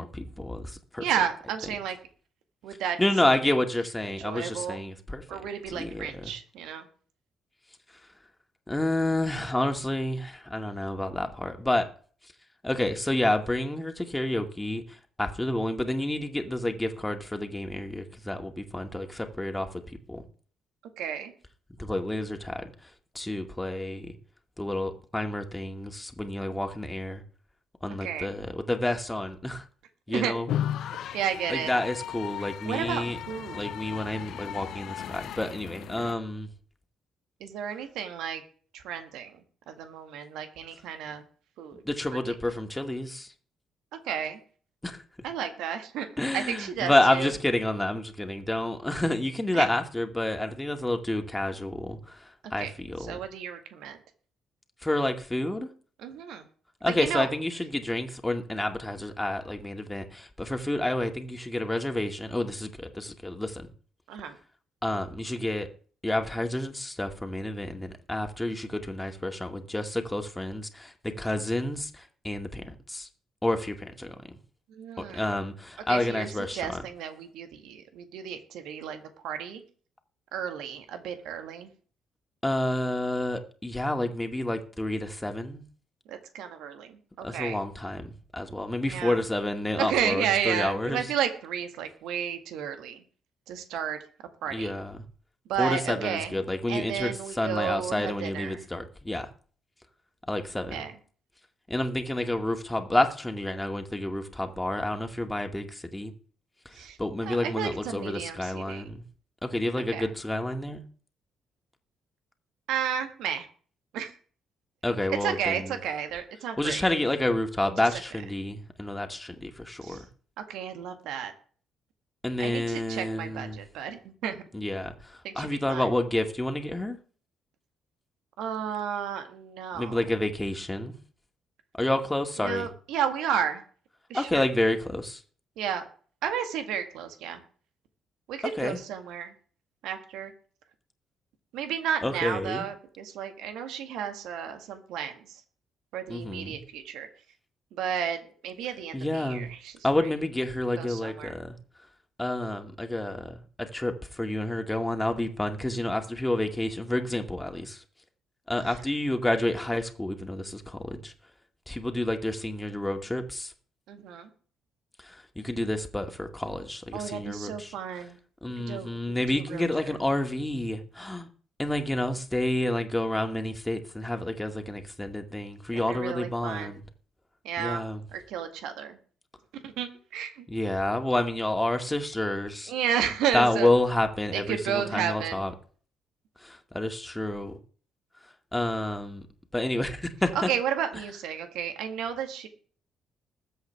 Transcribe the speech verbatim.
people is perfect. Yeah, I I'm think. saying like, would that? No, no, no, I get what you're saying. I was just saying it's perfect. Or would it be like yeah. cringe? You know. Uh, honestly, I don't know about that part, but okay. So yeah, bring her to karaoke after the bowling, but then you need to get those like gift cards for the game area because that will be fun to like separate off with people. Okay. To play laser tag, to play the little climber things when you like walk in the air on like okay. the with the vest on, you know. Yeah, I get like, it. Like that is cool. Like me, like me when I'm like walking in the sky. But anyway, um. Is there anything like trending at the moment? Like any kind of food? The triple dipper from Chili's. Okay. I like that. I think she does. But too. I'm just kidding on that. I'm just kidding. Don't. You can do that after, but I think that's a little too casual. Okay. I feel. So what do you recommend? For like food? Mm-hmm. Like, okay, so know... I think you should get drinks or an appetizers at like main event. But for food, I I think you should get a reservation. Oh, this is good. This is good. Listen. Uh-huh. Um, you should get your appetizers and stuff for main event, and then after you should go to a nice restaurant with just the close friends, the cousins, and the parents, or if your parents are going. Mm. Or, um, okay, I like so a nice you're restaurant. Suggesting that we do the we do the activity like the party early, a bit early. Uh, yeah, like maybe like three to seven. That's kind of early. Okay. That's a long time as well. Maybe yeah. four to seven. Okay, hours, yeah, yeah. Three hours. I feel like three is like way too early to start a party. Yeah. But, four to seven okay. is good. Like when and you enter it's sunlight outside and when dinner. you leave it's dark. Yeah. I like seven. Okay. And I'm thinking like a rooftop. That's trendy right now, going to like a rooftop bar. I don't know if you're by a big city, but maybe like I one that looks over the skyline. City. Okay, do you have like okay. a good skyline there? Uh, meh. Okay, well, it's okay. It's okay. There, it's not. We'll just try to get like a rooftop. That's okay. trendy. I know that's trendy for sure. Okay, I'd love that. And then I need to check my budget, but yeah. Have you thought about what gift you want to get her? Uh, no. Maybe like a vacation. Are y'all close? Sorry. No, yeah, we are. Okay, sure. Like very close. Yeah, I'm gonna say very close. Yeah, we could okay. go somewhere after. Maybe not okay. now though, because like I know she has uh, some plans for the mm-hmm. immediate future, but maybe at the end yeah. of the year. I would maybe get her like a somewhere. like a. Um, like a a trip for you and her to go on. That would be fun because you know after people vacation, for example, at least uh, after you graduate high school, even though this is college, people do like their senior road trips. Mm-hmm. You can do this, but for college, like oh, a senior road. Oh, so fun. Mm-hmm. Maybe you can get like an R V and like you know stay and like go around many states and have it like as like an extended thing for y'all to really, really bond. Yeah. yeah, or kill each other. Yeah, well, I mean, y'all are sisters. Yeah, that so will happen every single time happen. y'all talk. That is true. Um, but anyway. Okay, what about music? Okay, I know that she.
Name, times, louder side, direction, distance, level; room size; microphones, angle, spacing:
voice 1, 0.0-1.0 3.0-5.2 5.7-6.3 8.7-11.9 12.6-19.8 20.1-20.2 21.8-22.7 23.1-24.1 24.6-27.2 27.8-29.7 30.1-30.5 31.5-33.2 33.5-36.5 41.8-43.3 44.8-45.0 46.2-53.2 54.8-55.7 56.8-63.7 64.8-65.7 66.0-73.1 73.4-74.4 75.1-76.8 82.4-85.6 87.2-91.0 94.5-95.0 95.6-99.3 100.3-100.8 101.7-106.1 107.0-109.0 109.4-110.8 114.8-115.8 116.6-120.1 122.2-123.6 124.5-127.0 129.7-130.9 131.8-132.7 134.1-135.2 138.6-138.8 142.0-142.6 146.1-146.6 148.9-149.5 149.8-151.6 152.2-157.8 158.5-161.1 161.7-163.5 165.0-167.7 168.4-171.3 171.6-176.8 177.6-178.0 180.5-182.7 183.3-185.5 186.4-187.5 188.5-189.2 189.5-190.5, left 1 dB, 15° left, 2.3 m, -29 dB
voice 2, 1.0-2.0 2.6-3.0 3.4-3.5 4.1-4.8 5.3-6.9 21.0-21.3 28.0-28.3 30.1-30.3 31.1-31.7 32.6-33.7 37.4-38.4 38.7-41.2 41.6-41.8 44.0-44.4 45.2-46.1 46.3-47.3 49.5-49.7 52.6-52.7 53.0-54.0 56.0-56.5 56.8-57.3 64.1-64.4 74.7-75.3 75.9-79.6 80.3-81.7 86.1-87.6 88.8-89.2 89.8-93.0 93.5-94.0 94.4-94.7 95.5-96.4 96.7-98.6 100.7-100.9 106.7-108.9 109.9-110.1 112.7-113.5 113.9-114.1 115.2-116.9 117.8-118.0 119.8-120.0 120.4-121.3 122.4-124.4 125.2-125.9 128.4-130.0 132.4-133.6 134.1-134.5 135.6-135.8 136.2-137.4 138.3-139.3 139.8-140.3 141.5-145.4 145.9-147.1 147.7-149.7 150.0-150.1 150.8-151.4 158.7-158.8 163.9-164.3 166.9-168.2 168.7-168.9 169.3-170.0 175.7-176.8 177.4-177.8 178.1-179.0 179.5-180.5 182.7-183.7 184.3-185.4 190.4-192.5, right 8 dB, 70° right, 1.8 m, -32 dB
sound 1, 30.5-36.1, left 10 dB, 60° left, 0.6 m, -35 dB
20.5 x 8.0 x 3.5 m
hypercardioid pair, 45°, 0 cm